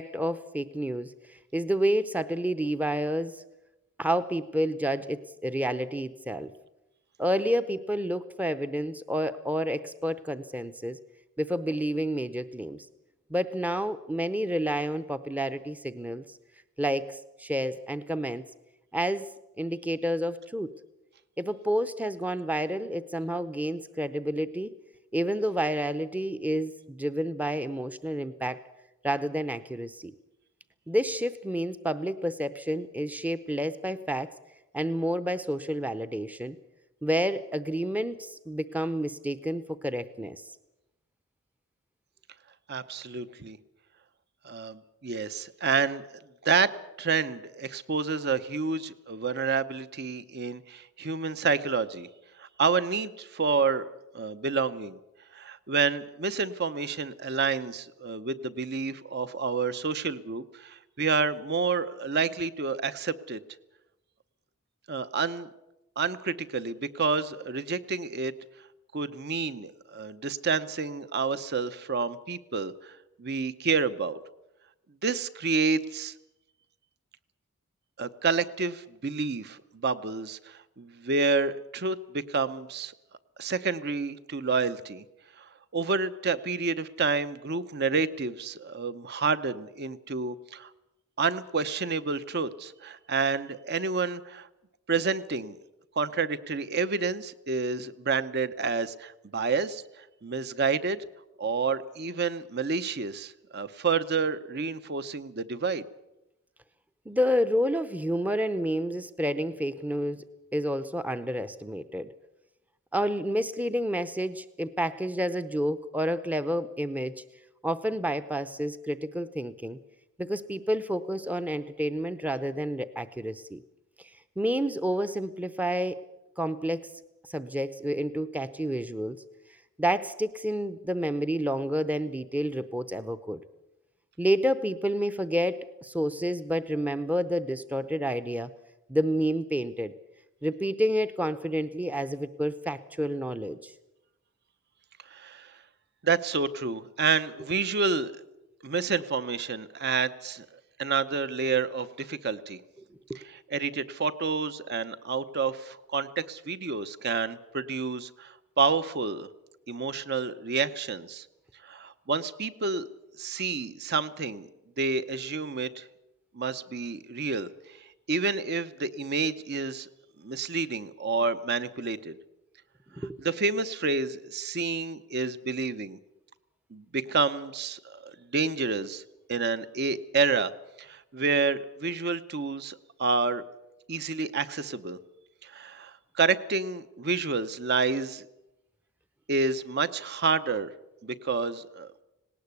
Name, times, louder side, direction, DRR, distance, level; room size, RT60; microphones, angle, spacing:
voice 1, 0.0-3.4 4.0-6.5 7.2-11.0 11.4-12.9 13.3-16.4 16.8-18.4 18.9-19.3 19.6-20.7 21.4-24.7 25.1-28.6 29.0-30.1 30.9-34.3 34.7-36.6 37.0-40.4 107.1-110.2 110.5-112.1 112.9-117.1 117.6-119.8 120.2-123.6 124.4-126.0 126.4-126.9 127.3-129.2 129.8-133.4 134.2-138.5 138.9-139.9 140.4-143.7 153.1-153.2 173.0-173.2, equal, 5° right, 11 dB, 0.7 m, -29 dB
voice 2, 42.7-43.6 44.4-46.1 46.4-46.7 47.0-52.1 52.4-53.9 54.1-55.0 55.3-63.4 64.9-65.5 66.0-68.3 68.9-72.7 73.2-74.2 75.0-76.1 78.0-82.9 83.4-85.0 85.4-85.5 85.7-90.7 91.2-94.5 94.9-95.6 96.0-99.8 100.2-101.0 101.4-105.8 145.1-145.6 146.0-148.1 148.6-150.5 150.8-152.6 153.5-159.3 159.7-161.3 161.6-162.9 163.2-164.5 164.8-165.9 166.3-167.5 168.1-169.9 170.2-172.2 173.2-176.0 176.7-179.0 179.3-180.5 180.8-183.4 183.9-185.0 185.4-188.3 189.3-190.7 191.0-191.9, right 4 dB, 45° right, 14 dB, 0.8 m, -29 dB
18.5 x 18.5 x 8.3 m, 0.94 s
head